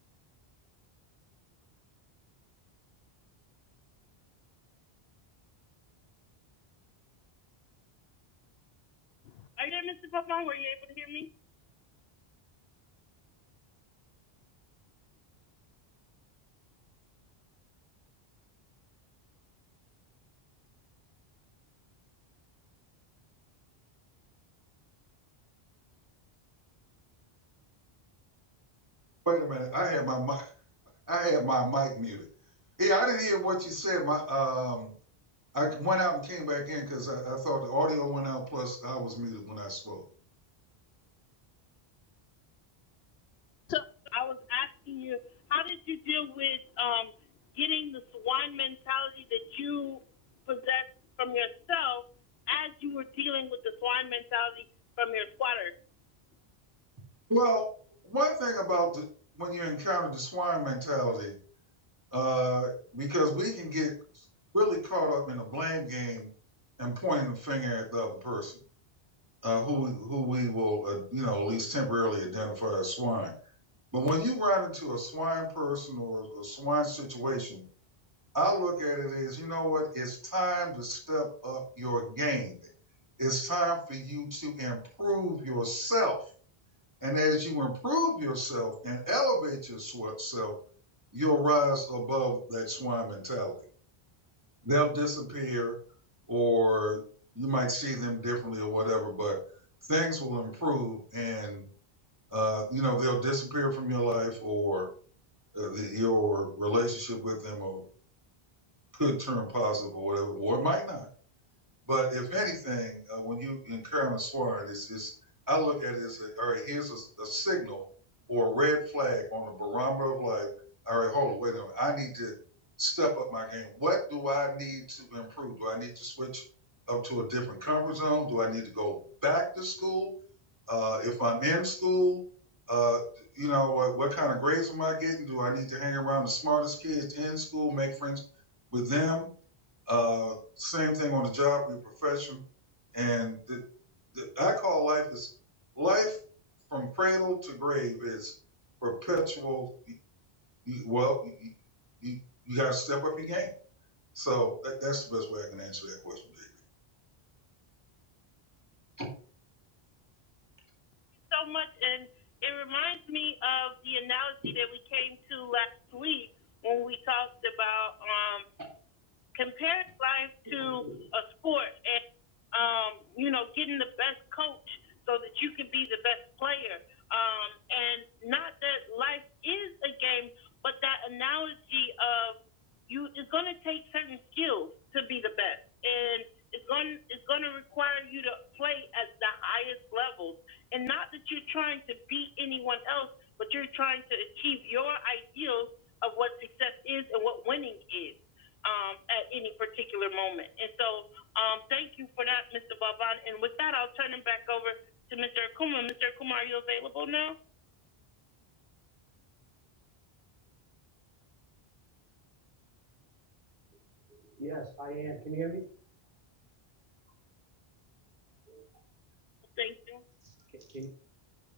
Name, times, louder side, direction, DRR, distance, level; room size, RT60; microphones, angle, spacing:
voice 1, 9.6-11.3 43.7-43.8 44.1-45.2 45.5-47.1 47.6-50.0 50.5-50.8 51.2-52.0 52.5-54.6 55.0-55.7 161.3-162.1 162.4-165.7 165.9-166.3 166.6-168.4 169.3-170.8 171.1-172.0 172.5-174.8 175.1-176.8 177.1-180.3 180.6-182.3 182.9-185.6 185.8-186.2 186.7-193.1 193.5-195.7 196.0-196.3 196.6-198.1 198.6-204.7 205.1-207.3 219.6-220.0, left 9 dB, 85° left, 13 dB, 0.9 m, -32 dB
voice 2, 29.3-30.5 31.1-32.2 32.8-34.9 35.5-40.0 57.3-57.6 58.0-59.1 59.4-61.4 62.1-64.2 64.5-66.3 66.8-68.6 69.4-73.3 73.9-77.6 78.3-82.6 83.2-86.2 87.0-90.6 91.1-93.5 94.6-95.7 96.3-97.0 97.4-99.4 99.9-101.7 102.3-104.9 105.5-107.8 108.9-111.1 111.9-115.1 115.5-117.8 118.3-120.5 120.9-122.3 122.8-126.4 126.9-130.1 130.7-132.2 132.7-133.0 133.4-138.2 138.7-139.3 139.9-142.4 142.9-143.6 144.1-145.3 145.8-146.2 146.7-148.3 148.8-149.7 150.7-151.5 152.0-152.2 152.5-153.5 154.2-156.5 159.0-159.1 170.6-170.9, equal, 20° right, -1 dB, 3.7 m, -30 dB
voice 3, 214.4-215.6 218.5-218.6 220.7-220.9, right 3 dB, 55° right, 1 dB, 2.6 m, -37 dB
9.8 x 5.4 x 5.6 m, 0.42 s
omnidirectional pair, 1.0 m